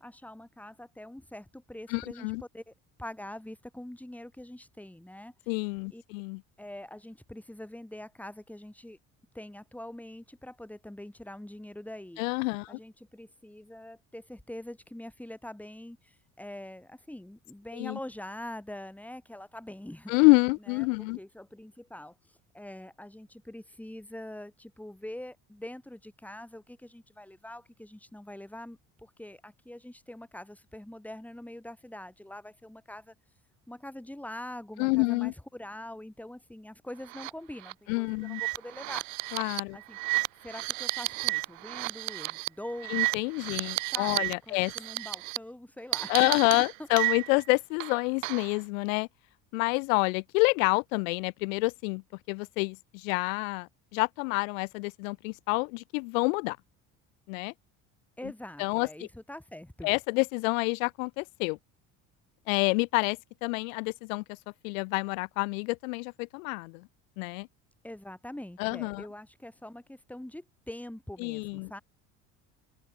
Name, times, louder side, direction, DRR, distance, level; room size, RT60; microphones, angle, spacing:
voice 1, 0.0-2.7 3.0-5.3 5.9-6.0 6.6-9.0 9.3-12.2 12.7-20.1 20.7-33.1 33.7-39.4 39.7-43.1 43.9-46.6 58.2-59.9 67.8-71.8, left 1 dB, 5° left, 2.4 m, -44 dB
voice 2, 1.9-2.4 5.5-6.4 12.2-12.8 17.8-18.0 20.1-21.2 34.8-35.3 37.9-38.4 39.3-39.8 42.9-44.7 46.1-49.1 49.5-52.0 52.3-56.6 57.3-57.5 58.6-58.9 59.8-61.6 62.5-64.4 64.6-66.9 67.2-67.5 68.6-69.0 71.2-71.7, left 29 dB, 85° left, 0.8 m, -28 dB
sound 1, 37.1-37.3 37.6-37.7 38.3-44.3 44.6-45.4 45.9-47.4 47.8-48.6, right 24 dB, 90° right, 0.7 m, -32 dB
open air
supercardioid pair, 75°, 39 cm